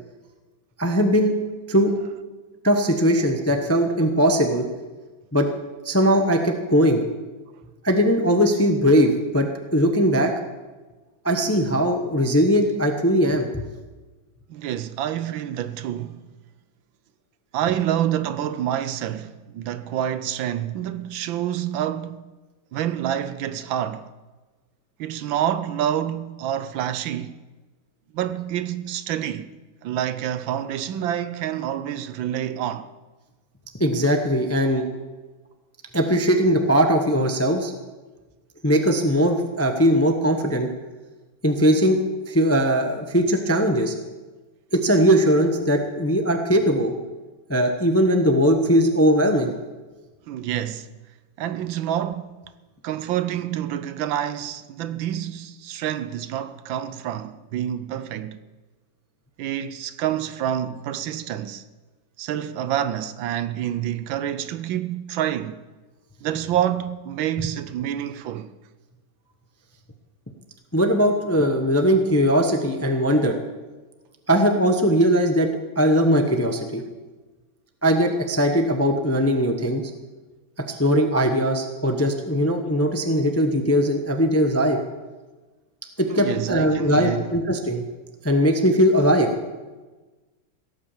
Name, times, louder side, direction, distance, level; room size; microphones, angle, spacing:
voice 1, 0.8-1.4 1.7-1.9 2.6-4.7 5.3-5.5 5.8-7.0 7.8-10.3 11.2-13.6 33.8-34.9 35.9-37.7 38.6-40.7 41.4-43.9 44.7-46.9 47.5-49.5 70.7-73.4 74.3-76.8 77.8-79.9 80.7-84.8 86.0-87.8 88.2-89.3, equal, 15° left, 0.6 m, -20 dB
voice 2, 14.5-16.2 17.5-22.2 22.7-24.1 25.0-27.4 28.1-29.5 29.8-32.9 50.3-50.9 51.4-52.3 52.8-58.4 59.4-61.6 62.2-65.6 66.2-68.5 86.1-87.3, right 11 dB, 75° right, 1.4 m, -27 dB
17.0 x 8.8 x 7.2 m
omnidirectional pair, 2.2 m